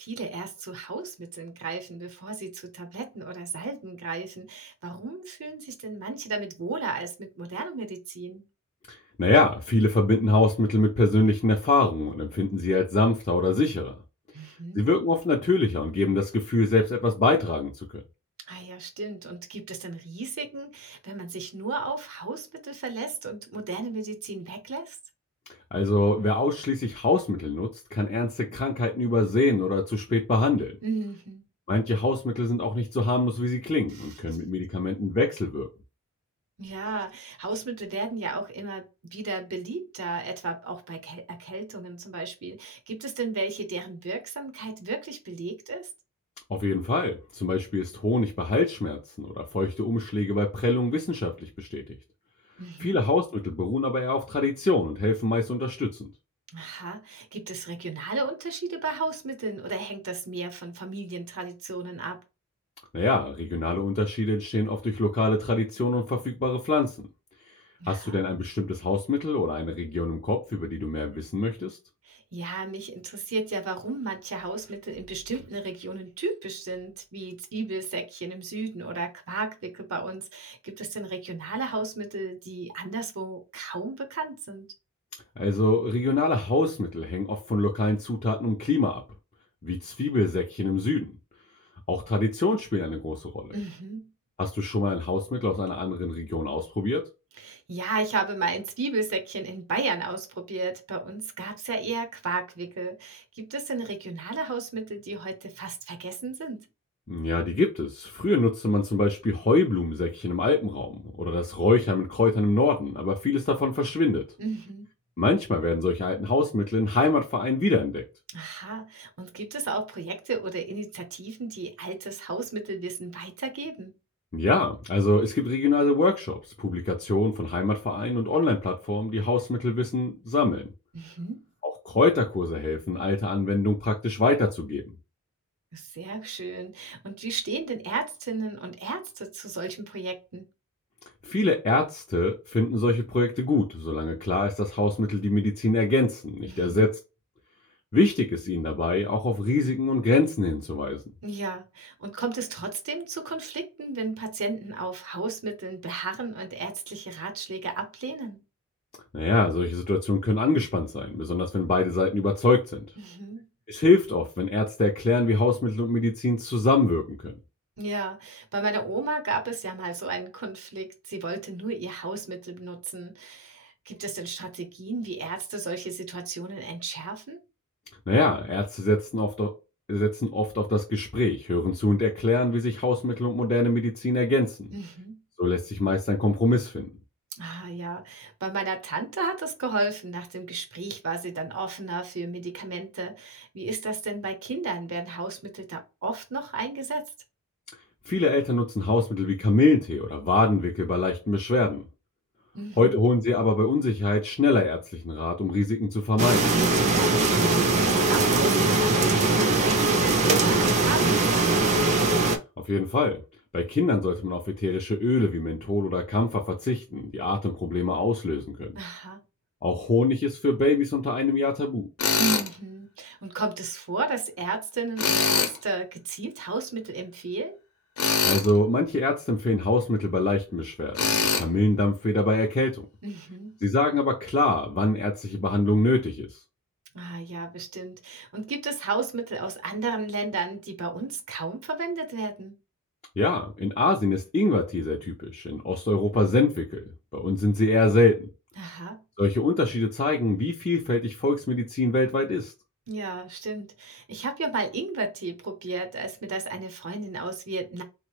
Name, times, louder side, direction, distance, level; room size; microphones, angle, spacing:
voice 1, 0.0-8.4 14.3-14.8 18.5-25.0 30.8-31.4 36.6-38.8 39.1-45.9 52.6-53.0 56.5-62.2 67.8-68.2 72.1-84.7 93.5-94.1 97.4-106.6 114.4-114.9 118.3-123.9 130.9-131.4 135.7-140.5 146.5-146.9 151.2-158.4 163.0-163.4 167.8-177.4 184.7-185.2 187.4-197.1 202.5-203.0 206.7-211.8 218.7-219.2 222.2-227.6 233.0-233.6 236.9-242.5 248.6-249.0 252.9-257.8, right 3 dB, 65° right, 0.7 m, -33 dB
voice 2, 8.9-13.9 14.8-18.0 25.7-30.8 31.7-35.7 46.5-51.8 52.8-56.1 62.9-67.0 67.9-71.8 85.4-89.0 89.6-91.1 91.9-93.5 94.4-97.0 107.1-114.2 115.2-118.0 124.3-130.7 131.8-134.8 141.3-146.9 147.9-151.0 159.1-162.8 163.7-167.3 178.1-179.5 179.9-184.7 185.4-186.9 198.1-201.8 202.8-206.5 212.6-213.2 213.5-218.8 219.6-221.9 228.2-232.9 233.6-236.4 243.2-248.3 249.2-252.5, left 2 dB, 30° left, 0.4 m, -24 dB
sound 1, 206.2-212.4, right 2 dB, 30° right, 0.5 m, -21 dB
Tools, 222.0-222.5 225.0-225.6 228.0-228.5 230.9-231.4, left 5 dB, 80° left, 0.6 m, -22 dB
3.7 x 2.0 x 3.0 m
head